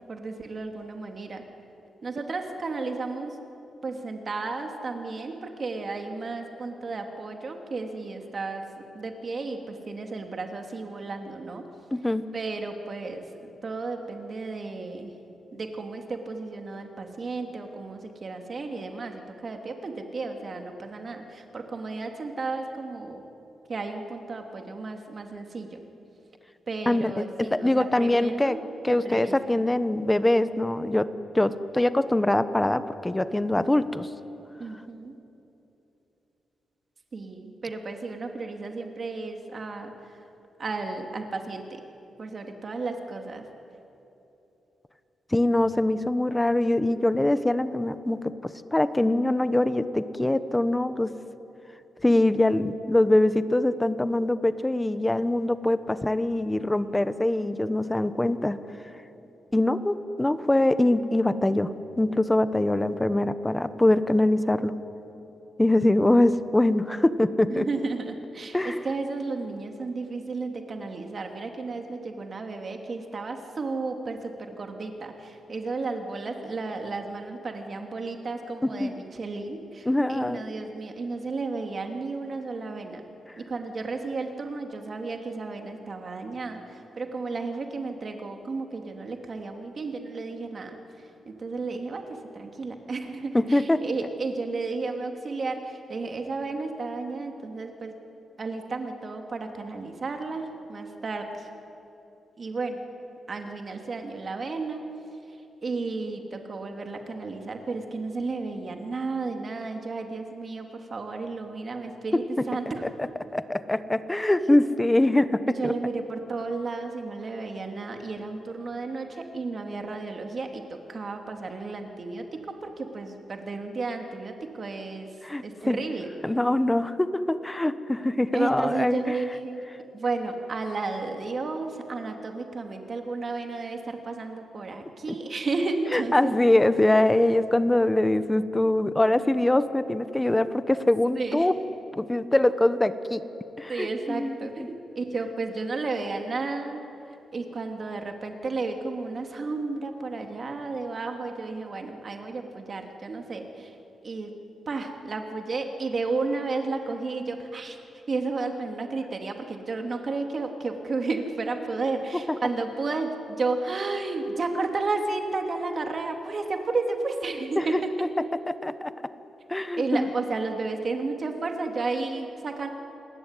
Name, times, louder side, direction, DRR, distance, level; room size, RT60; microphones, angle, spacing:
voice 1, 0.1-1.4 2.0-3.4 3.8-8.7 8.9-11.7 12.3-15.1 15.5-23.2 23.7-25.8 26.7-29.6 34.6-35.1 37.1-39.9 40.6-41.8 42.2-43.5 67.5-83.0 83.4-97.9 98.4-101.5 102.4-102.8 103.3-104.8 105.6-112.8 115.5-126.1 128.3-129.6 129.9-136.4 141.1-141.5 143.7-153.7 154.0-154.3 154.7-157.8 158.1-168.1 169.8-172.7, right 3 dB, 40° right, 4 dB, 2.9 m, -33 dB
voice 2, 11.9-12.2 26.9-28.6 28.8-31.1 31.3-34.1 45.3-51.1 52.0-58.6 59.5-61.7 62.0-64.7 65.6-67.7 68.5-68.8 78.8-78.9 79.9-80.4 93.5-93.8 112.1-112.2 113.3-115.7 125.2-125.8 126.2-129.0 135.9-141.5 141.9-143.2 143.6-144.5 167.6-167.7 168.5-168.9 169.5-170.1, left 1 dB, 10° left, 12 dB, 1.0 m, -23 dB
29.0 x 21.0 x 9.9 m, 3.0 s
wide cardioid pair, 130°, 0 cm